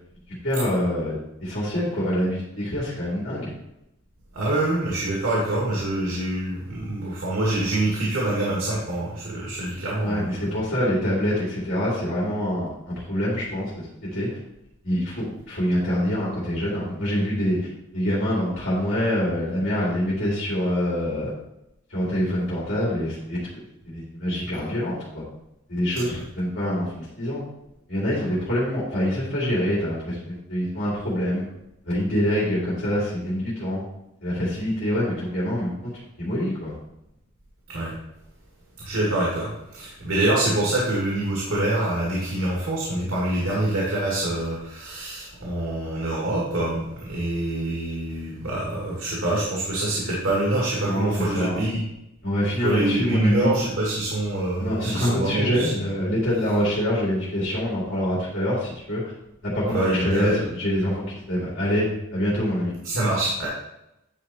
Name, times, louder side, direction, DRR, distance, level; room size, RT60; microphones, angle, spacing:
voice 1, 0.4-1.1 1.4-3.5 10.0-14.3 14.8-17.7 17.9-21.3 21.9-25.2 25.7-27.4 27.9-31.4 31.8-33.8 34.2-35.9 36.2-36.7 50.9-51.6 52.2-53.6 54.6-59.0 59.4-62.7, equal, 65° left, -8 dB, 2.8 m, -25 dB
voice 2, 4.3-10.5 26.1-26.2 37.7-37.9 38.8-51.8 52.6-55.7 59.7-60.4 62.8-63.5, right 1 dB, 90° right, -5 dB, 2.1 m, -25 dB
10.0 x 3.9 x 4.4 m, 0.86 s
head